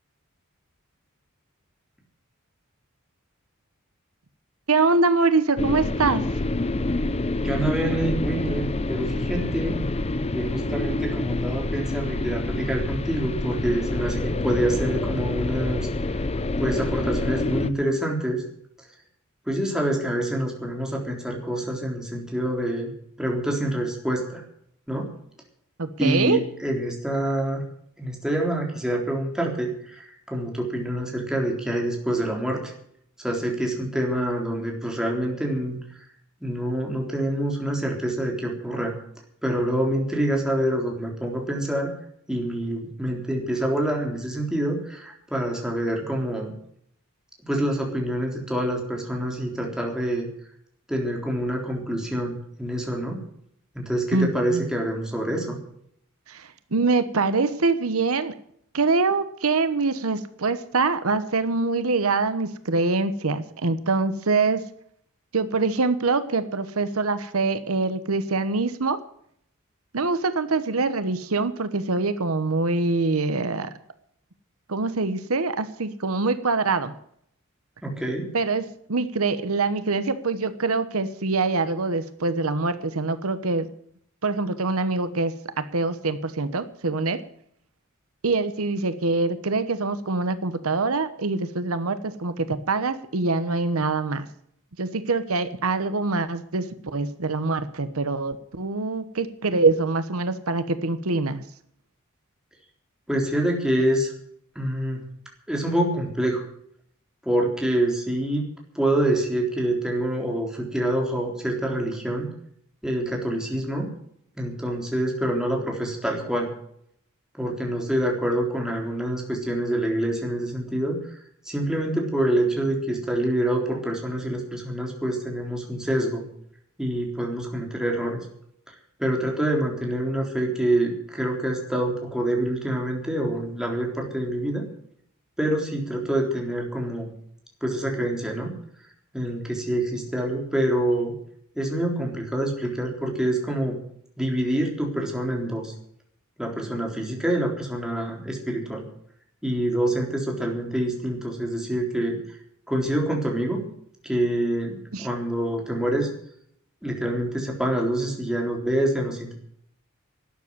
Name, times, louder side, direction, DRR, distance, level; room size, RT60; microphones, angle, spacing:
voice 1, 4.7-6.2 25.8-26.4 54.1-54.7 56.3-58.3 58.7-64.6 65.3-69.0 69.9-73.7 74.7-76.9 78.3-83.7 84.2-87.2 88.2-94.3 94.8-96.7 96.9-101.4 154.9-155.1, right 3 dB, 80° right, 12 dB, 1.1 m, -24 dB
sound 1, 5.6-17.7, left 2 dB, 30° left, 0.7 m, -27 dB
voice 2, 7.4-9.8 10.3-15.9 16.6-18.4 19.5-22.9 23.2-24.4 24.9-25.1 26.0-27.6 28.0-32.7 33.2-35.8 36.4-39.0 39.4-41.9 42.3-46.5 47.4-50.3 50.9-53.2 53.7-55.6 77.8-78.3 103.1-104.1 104.6-105.0 105.5-106.4 107.2-108.5 108.8-112.3 112.8-113.9 114.4-116.5 117.3-121.2 121.5-126.3 126.8-128.2 129.0-134.7 135.4-137.1 137.6-138.5 139.1-141.1 141.6-143.8 144.2-145.7 146.4-148.8 149.4-152.2 152.7-153.6 154.0-156.1 156.8-159.4, right 1 dB, 5° right, 0 dB, 3.7 m, -26 dB
12.5 x 9.6 x 9.7 m, 0.67 s
head